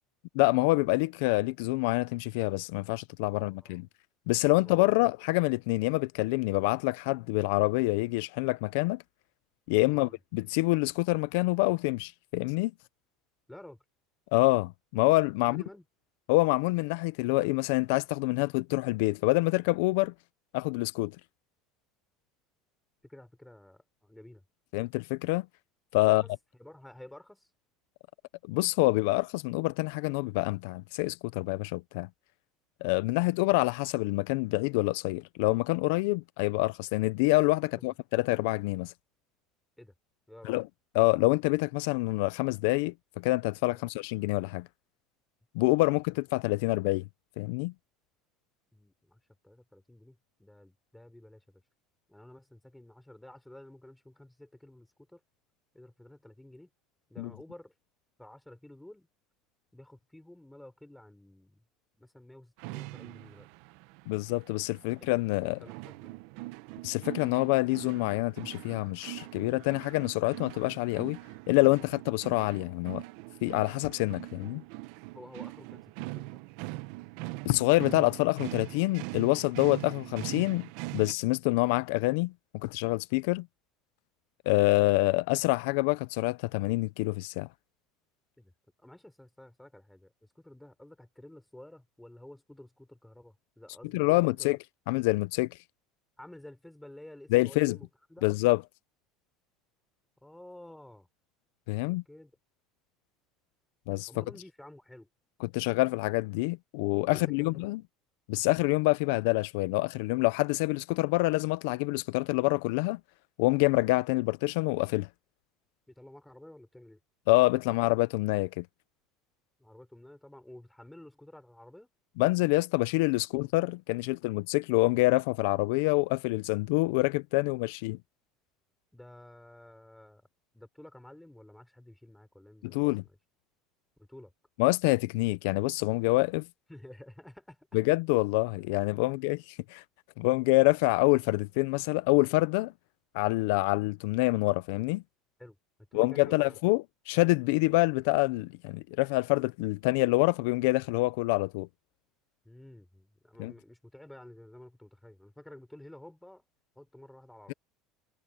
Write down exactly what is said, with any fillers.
لا، ما هو بيبقى ليك ليك زون معينه تمشي فيها، بس ما ينفعش تطلع بره المكان. بس لو انت بره، حاجه من الاتنين: يا اما بتكلمني ببعت لك حد بالعربيه يجي يشحن لك مكانك، يا اما بت- بتسيبه السكوتر مكانه بقى وتمشي، فاهمني؟ لا يا راجل. اه، ما هو هاني معمول. مان. هو معمول من ناحيه اللي هو ايه، مثلا انت عايز تاخده من هنا تروح البيت، فبدل ما تركب اوبر اخد السكوتر. فكره على فكره جميله. فهمت الفكره؟ فبص، وارخص، هيبقى هيبقى ارخص. هو بيبقى ارخص من اوبر. تاني حاجه ان هو بيبقى امتع، انت سايق سكوتر بقى يا باشا وبتاع. آه، من ناحيه اوبر على حسب المكان بعيد ولا قصير. لو المكان قريب هيبقى ارخص، لان الدقيقه الواحده كانت واقفه ب تلاتة اربعة جنيه مثلا. ايه ده؟ يا راجل. لو اه لو انت بيتك مثلا خمس دقايق، فكده انت هتدفع لك خمسة وعشرين جنيه ولا حاجه. باوبر ممكن تدفع تلاتين اربعين، فاهمني؟ عشرة ب تلاتة وتلاتين جنيه، ده ده ببلاش يا باشا. يعني انا مثلا ساكن عشر دقايق، عشر دقايق أنا ممكن امشي فيهم خمسة ستة كيلو بالسكوتر، اضرب في تلاتة وتلاتين جنيه. ده انا بز- اوبر في عشرة كيلو دول بياخد فيهم ما لا يقل عن مثلا مية وستين مية وسبعين جنيه دلوقتي. بالظبط. بس الفكره ان ده بالنسبه لي. بس الفكره ان هو بقى ليه زون معينه تمشي فيها مش كبيره. تاني حاجه ان سرعته ما تبقاش عاليه قوي، الا لو انت خدتها بسرعه عاليه. يعني هو في على حسب سنك، فاهمني؟ هو هو اخره كام؟ ستين سبعين صح؟ الصغير بتاع الاطفال اخره تلاتين، الوسط دوت اخره خمسين. بس ميزته ان هو معاك اغاني، ممكن تشغل سبيكر. آه، اسرع حاجه بقى كانت سرعتها تمانين كيلو في الساعه. ايه ده؟ طب معلش أس- أس- اسالك على حاجه، السكوتر ده قصدك على التريلا الصغيره ولا هو سكوتر سكوتر كهرباء؟ لا سكوتر اللي قصدي هو سكوتر موتوسيكل، عامل زي الموتوسيكل. عامل زي الفيسبا اللي هي الاس زي او ار ام الفيسبوك والكلام ده. بالظبط. اه. عشان فاهم؟ كده. بس طب ما ده فكنت نضيف يا عم وحلو. كنت شغال في الحاجات دي، واخر نضيف اليوم والكلام ده. بقى. بس اخر اليوم بقى في بهدله شويه. لو اخر اليوم لو حد ساب السكوتر بره، لازم اطلع اجيب السكوترات اللي بره كلها، واقوم جاي مرجعها تاني البارتيشن وقافلها. بيطلع معاك عربيه ولا بتعمل ايه؟ اه، بيطلع معايا عربية تمنية كده. عربيته منها طبعا، وبتحمله السكوتر على العربيه. بنزل يا اسطى بشيل السكوتر كاني شلت الموتوسيكل، واقوم جاي رافعه في العربيه وقافل الصندوق وراكب تاني وماشيين. ده ده بطولك يا معلم ولا معكش حد يشيل معاك ولا ايه النظام؟ بس بطولي. معلش. بطولك. ما هو يا اسطى هي تكنيك يعني. بص، بقوم جاي واقف. بجد والله يعني. بقوم جاي بقوم جاي رافع اول فردتين، مثلا اول فرده على على التمنية من ورا، فاهمني؟ حلو، التوميه بقوم كام جاي كيلو؟ طالع فوق شادد بايدي بقى البتاع ال... يعني رافع الفرده التانية اللي ورا، فبيقوم جاي داخل هو كله على طول. امم. م- فهمت؟ م- مش متعبه يعني زي زي ما انا كنت متخيل. انا فاكرك بتقول هيلا هوبا حط مره واحده على العربيه.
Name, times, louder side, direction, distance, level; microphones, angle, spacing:
voice 1, 0.3-3.9 4.3-9.0 9.7-12.7 14.3-15.6 16.3-20.1 20.5-21.1 24.7-25.5 25.9-26.2 28.5-32.1 32.8-38.9 40.4-40.6 40.9-44.7 45.5-47.0 47.4-47.7 57.2-57.3 64.1-65.6 66.8-71.2 71.5-73.0 73.4-74.6 77.4-83.5 84.5-87.5 93.9-94.6 94.9-95.5 97.3-97.8 98.2-98.6 101.7-102.0 103.9-104.1 105.4-107.8 108.3-113.0 113.4-115.1 117.3-118.6 122.2-128.0 132.6-133.0 134.6-136.5 137.7-139.8 140.2-142.7 143.1-145.0 145.9-151.7 153.4-153.5, left 22 dB, 75° left, 0.5 m, -26 dB
voice 2, 3.3-3.8 4.6-5.1 9.9-10.2 13.5-13.8 15.4-15.8 23.0-24.4 26.1-26.3 26.6-27.5 37.8-38.2 39.8-39.9 40.3-40.6 43.6-43.9 48.7-51.6 52.1-55.2 55.7-56.7 57.1-57.7 58.2-59.1 59.7-61.6 61.9-63.5 65.0-65.1 65.4-66.2 75.1-76.4 88.4-88.5 88.8-94.6 96.2-98.3 100.2-101.1 101.9-102.3 104.1-105.1 107.1-107.7 115.9-117.0 119.6-121.9 128.9-130.3 130.5-133.2 134.0-134.3 136.7-137.7 145.4-145.6 145.9-146.6 152.4-156.4 156.8-157.5, left 1 dB, 5° left, 3.7 m, -51 dB
sound 1, 62.6-81.1, right 21 dB, 70° right, 0.8 m, -42 dB
cardioid pair, 145°, 0 cm